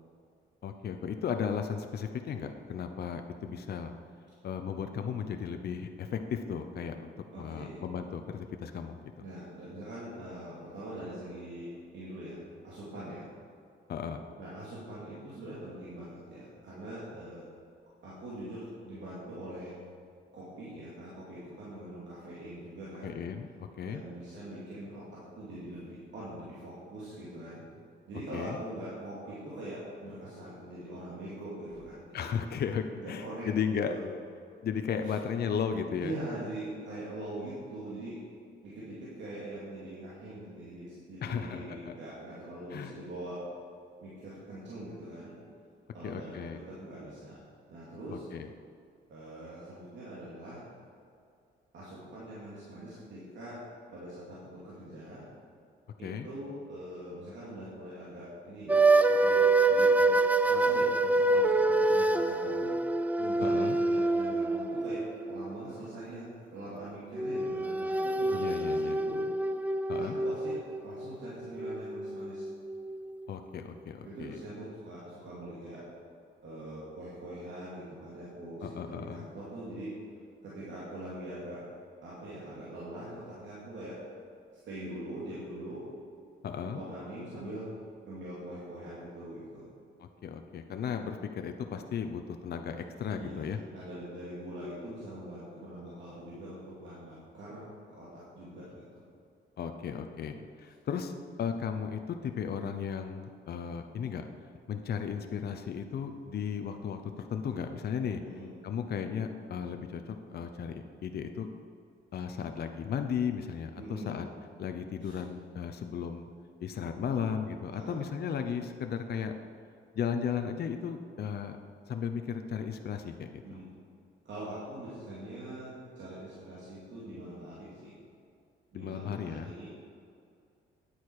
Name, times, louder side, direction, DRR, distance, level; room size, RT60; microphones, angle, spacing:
voice 1, 0.6-3.9 4.4-9.0 13.9-14.2 23.0-23.5 23.8-24.0 28.3-28.6 32.1-33.9 34.6-36.2 41.2-42.0 42.7-43.0 46.0-46.6 48.1-48.5 56.0-56.3 63.4-63.8 68.3-69.0 69.9-70.2 73.3-74.4 78.6-79.2 86.4-86.8 90.0-93.6 99.6-104.2 104.7-108.2 108.6-111.5 112.1-114.3 114.6-116.3 116.6-119.3 119.9-121.6 121.9-123.4 128.7-129.5, left 7 dB, 55° left, 6 dB, 0.7 m, -35 dB
voice 2, 7.3-7.8 9.2-12.4 12.6-13.3 14.4-17.4 18.0-19.8 20.3-23.2 23.9-27.7 28.1-32.3 33.0-34.0 35.0-35.1 36.0-38.2 38.6-43.4 44.0-45.3 45.9-47.4 47.7-48.3 49.1-50.7 51.7-53.6 53.9-55.2 56.0-58.8 59.1-62.9 63.2-69.2 70.0-72.5 74.0-75.8 76.4-79.9 80.4-81.6 82.0-84.0 84.6-85.8 86.6-87.7 88.1-89.7 93.2-98.8 108.2-108.5 113.8-114.1 115.0-115.2 117.7-118.0 123.4-123.7 124.2-127.9 128.7-129.7, right 1 dB, 65° right, -9 dB, 2.8 m, -43 dB
sound 1, 58.7-66.0 67.2-73.3, right 2 dB, 10° right, 0.5 m, -27 dB
10.0 x 8.4 x 4.8 m, 2.4 s
cardioid pair, 90°, 20 cm